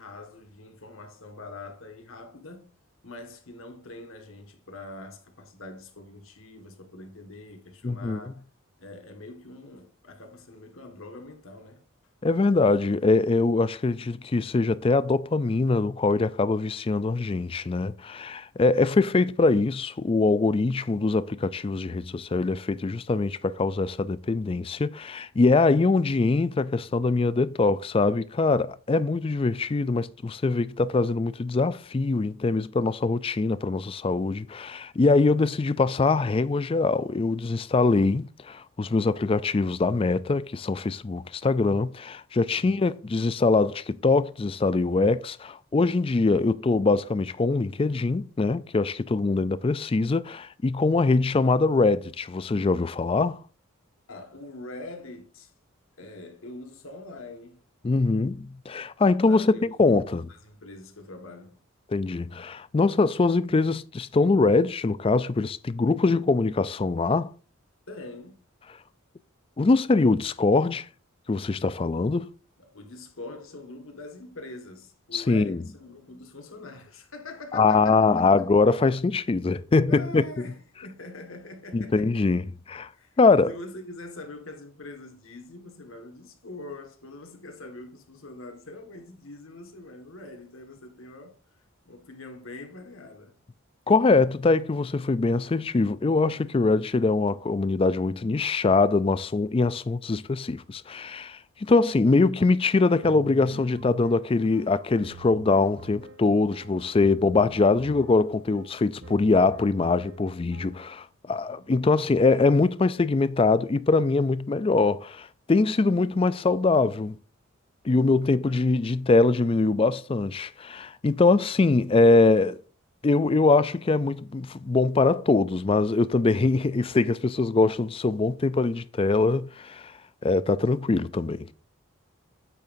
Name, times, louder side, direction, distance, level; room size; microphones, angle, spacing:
voice 1, 0.0-2.7 3.0-8.4 8.8-11.8 42.6-42.9 54.1-55.5 56.0-57.6 59.2-59.7 60.3-61.6 67.9-68.4 72.6-78.2 79.9-82.2 82.9-83.2 83.5-91.3 91.8-93.4 111.2-111.7 118.4-118.6, left 2 dB, 75° left, 1.8 m, -43 dB
voice 2, 7.8-8.2 12.2-53.4 57.8-60.3 61.9-67.3 69.6-70.9 71.3-72.3 75.1-75.6 77.5-80.2 81.7-82.4 82.7-82.9 83.2-83.5 93.9-117.2 117.8-122.6 123.0-129.9 130.2-131.5, left 3 dB, 25° left, 0.3 m, -23 dB
sound 1, 103.0-110.9, right 2 dB, 50° right, 1.1 m, -46 dB
8.9 x 8.5 x 2.7 m
head